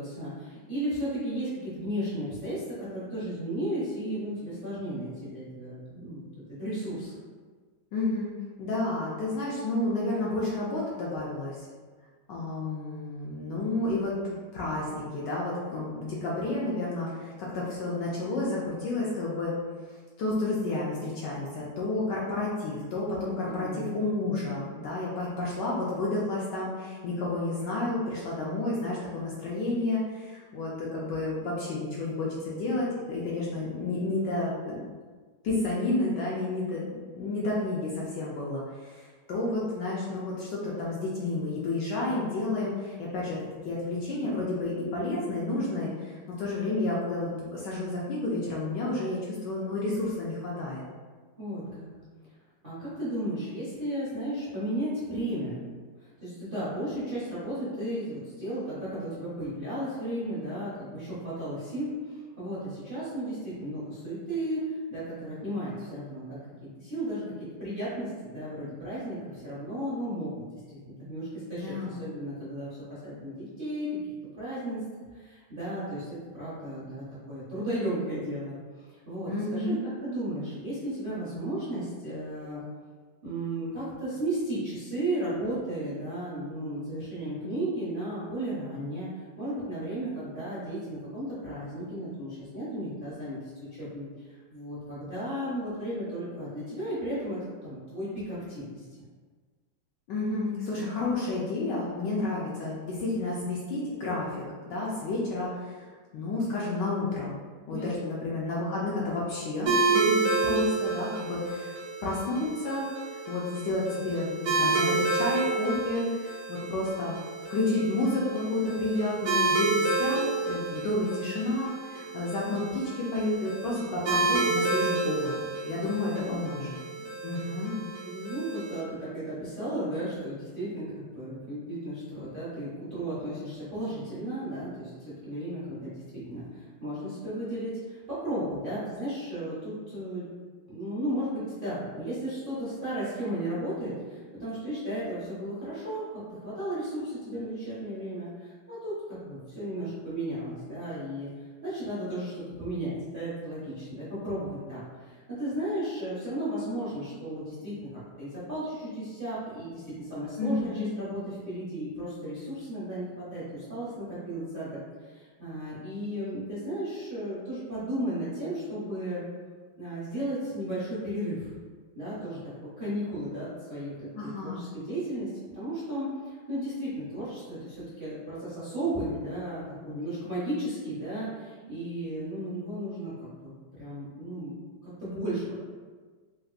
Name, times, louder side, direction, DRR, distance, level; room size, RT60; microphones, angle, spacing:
voice 1, 0.0-7.1 23.4-24.0 51.4-51.9 52.6-55.6 56.0-70.3 70.8-74.0 74.3-74.8 75.1-76.0 76.3-78.6 79.1-79.8 80.0-82.6 83.2-89.1 89.4-93.4 93.8-98.8 107.7-108.2 126.1-126.4 128.0-136.0 136.3-140.3 140.7-146.1 146.4-151.3 151.6-157.9 158.2-169.2 169.8-171.5 171.9-183.1 183.4-183.5 183.8-184.6 184.8-185.5, right 1 dB, 50° right, -11 dB, 0.6 m, -34 dB
voice 2, 7.9-8.3 8.6-11.7 12.3-19.5 20.2-34.8 35.4-36.9 37.1-43.4 43.6-50.8 71.6-72.0 79.3-79.8 100.1-105.8 106.1-107.3 107.7-117.1 117.5-126.8 127.2-127.8 160.4-160.9 174.1-174.6, left 2 dB, 70° left, -5 dB, 1.1 m, -31 dB
sound 1, 109.7-128.8, right 3 dB, 70° right, 1.4 m, -30 dB
4.0 x 2.5 x 2.4 m, 1.5 s
omnidirectional pair, 2.3 m